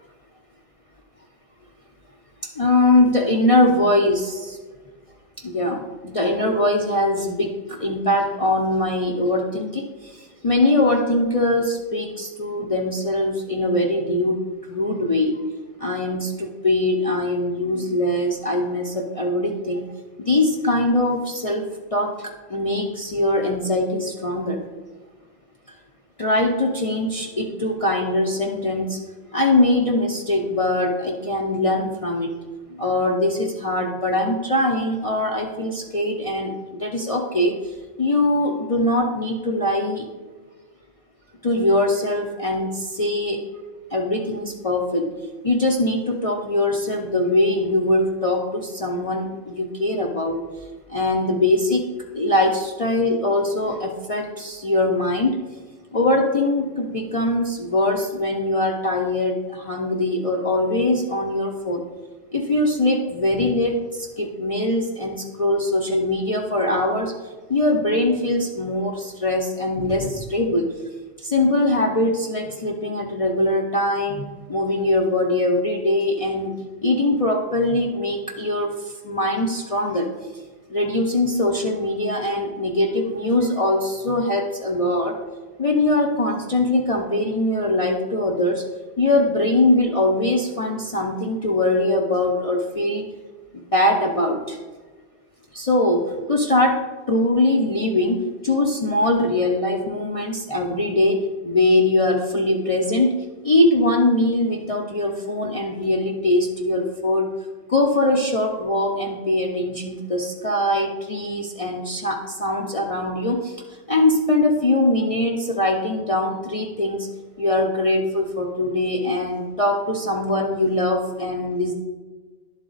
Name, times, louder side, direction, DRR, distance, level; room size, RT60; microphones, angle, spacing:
voice 1, 2.4-4.6 5.4-15.4 15.8-19.8 20.2-24.6 25.7-25.8 26.2-29.0 29.3-32.3 32.8-40.1 41.4-43.4 43.9-45.1 45.4-50.4 50.9-51.9 52.1-55.4 55.9-61.8 62.3-67.1 67.5-70.7 71.2-76.5 76.8-80.1 80.7-85.2 85.6-88.6 89.0-93.0 93.5-94.6 95.5-96.8 97.1-103.1 103.4-107.3 107.7-113.6 113.9-117.1 117.4-121.7, left 1 dB, 40° left, 0 dB, 0.5 m, -22 dB
11.0 x 4.0 x 3.9 m, 1.4 s
omnidirectional pair, 1.2 m